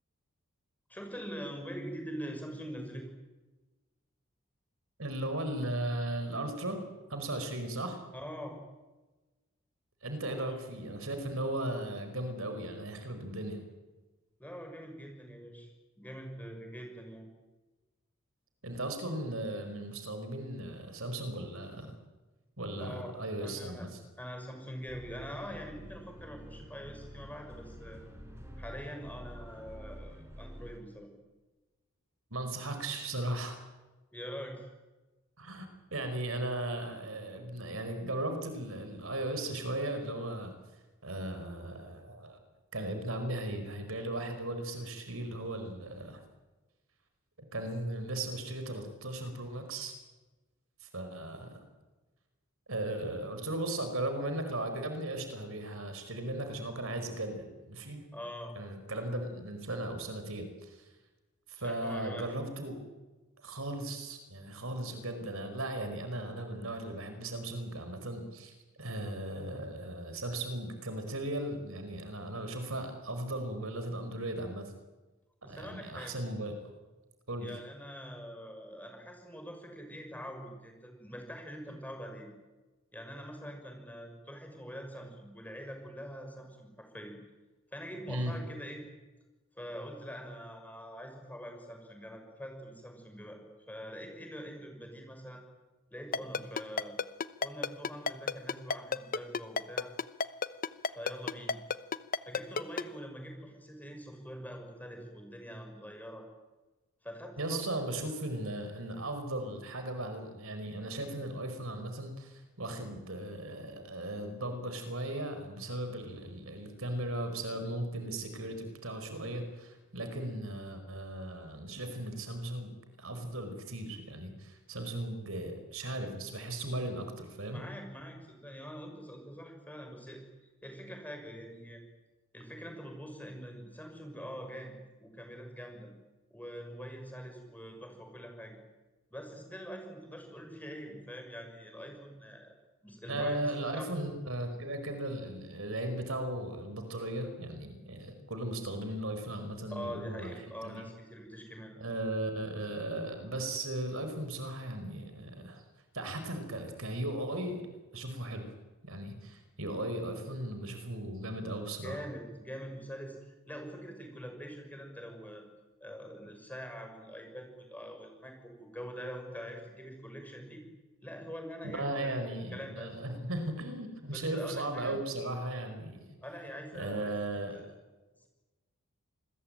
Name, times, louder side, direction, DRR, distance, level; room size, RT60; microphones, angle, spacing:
voice 1, 0.9-3.1 8.1-8.6 10.2-10.6 14.4-15.7 16.0-17.3 22.8-23.1 23.4-23.9 24.2-28.0 28.6-31.1 34.1-34.7 58.1-58.5 61.6-62.2 75.4-76.2 77.4-82.3 82.9-87.2 87.7-88.9 89.5-93.4 93.7-95.4 95.9-97.0 97.4-99.9 100.9-101.6 102.3-106.3 107.0-107.6 127.5-130.2 130.6-131.8 132.3-135.9 136.3-138.6 139.1-142.6 142.8-144.0 149.7-151.8 161.8-163.2 163.5-165.4 165.8-170.6 171.0-172.1 172.5-172.9 174.1-175.0 176.2-177.1 177.5-177.7, equal, 10° left, 4 dB, 6.4 m, -44 dB
voice 2, 5.0-6.8 7.1-8.0 10.0-13.6 18.6-21.9 22.6-24.0 32.3-33.6 35.4-40.5 41.0-42.4 42.7-46.2 47.5-50.0 50.8-51.6 52.7-58.0 58.6-60.9 61.5-62.8 63.4-74.7 75.4-76.6 77.3-77.5 88.1-88.4 107.4-127.6 143.1-150.4 150.6-150.9 151.8-155.6 155.9-157.6 157.9-158.5 158.8-162.0 171.7-176.2 176.7-177.7, right 1 dB, 70° right, 7 dB, 5.2 m, -37 dB
sound 1, 24.9-30.8, equal, 15° right, 4.7 m, -48 dB
Ringtone, 96.1-102.8, left 5 dB, 40° left, 0.9 m, -31 dB
27.5 x 21.5 x 9.0 m, 1.2 s
head